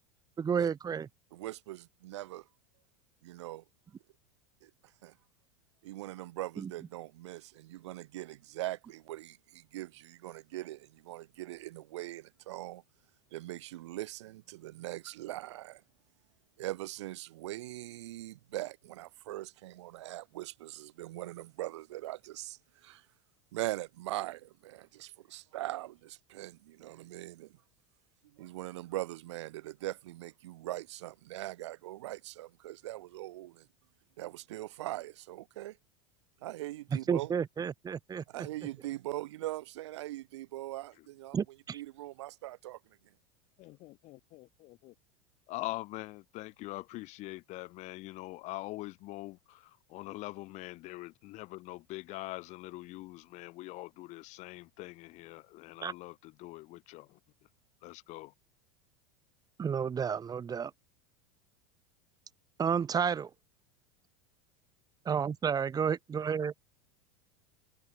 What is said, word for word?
But go ahead, Craig. Whispers never, you know, he one of them brothers that don't miss, and you're gonna get exactly what he, he gives you. You're gonna get it, and you're gonna get it in a way, in a tone that makes you listen to the next line. Ever since way back when I first came on the app, Whispers has been one of them brothers that I just, man, admire, man, just for the style of this pen, you know what I mean? And he's one of them brothers, man, that'll definitely make you write something. Now I gotta go write something because that was old and that was still fire. So, okay. I hear you, Debo. I hear you, Debo. You know what I'm saying? I hear you, Debo. I, you know, when you leave the room, I start talking again. Oh man, thank you. I appreciate that, man. You know, I always move on a level, man. There is never no big eyes and little U's, man. We all do this same thing in here, and I love to do it with y'all. Let's go. No doubt, no doubt. Untitled. Oh, I'm sorry. Go ahead. Go ahead.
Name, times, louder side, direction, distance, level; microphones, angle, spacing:
voice 1, 0.4-1.1 6.6-6.7 37.1-38.5 41.3-41.8 55.8-55.9 59.6-60.7 62.6-63.3 65.1-66.5, right 7 dB, 25° right, 2.2 m, -31 dB
voice 2, 1.3-2.5 3.2-3.6 4.6-4.7 5.0-5.2 5.8-12.8 13.3-15.8 16.6-23.1 23.5-27.6 28.3-33.7 34.2-35.8 36.4-37.3 38.3-41.4 41.7-42.8, right 16 dB, 70° right, 5.4 m, -41 dB
voice 3, 43.6-44.9 45.5-57.1 57.8-58.3, left 19 dB, 50° left, 3.1 m, -43 dB
hypercardioid pair, 90°, 15 cm